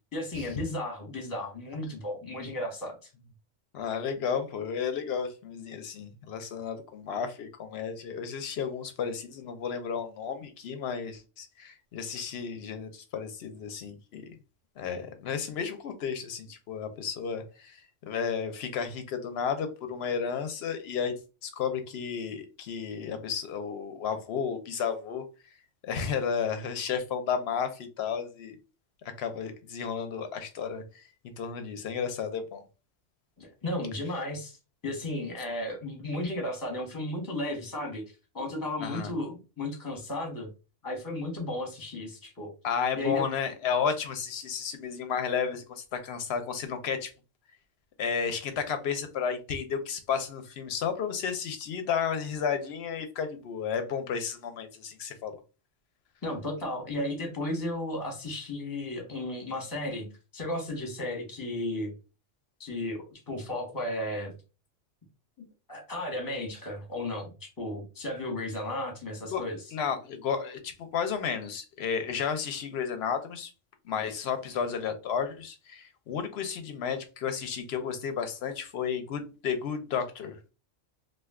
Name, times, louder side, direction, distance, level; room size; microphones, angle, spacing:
voice 1, 0.1-3.1 33.4-34.6 34.8-38.0 38.3-40.5 40.8-42.5 43.0-43.2 56.2-61.9 62.6-64.3 65.7-67.3 67.6-69.6, left 1 dB, 20° left, 0.9 m, -34 dB
voice 2, 3.7-14.3 14.8-17.8 18.1-21.1 21.4-25.2 25.8-28.6 29.0-31.0 31.4-32.6 38.8-39.1 42.6-47.1 48.0-55.4 69.3-69.4 69.7-73.5 73.8-80.5, left 6 dB, 65° left, 0.8 m, -32 dB
2.4 x 2.3 x 3.4 m
omnidirectional pair, 1.2 m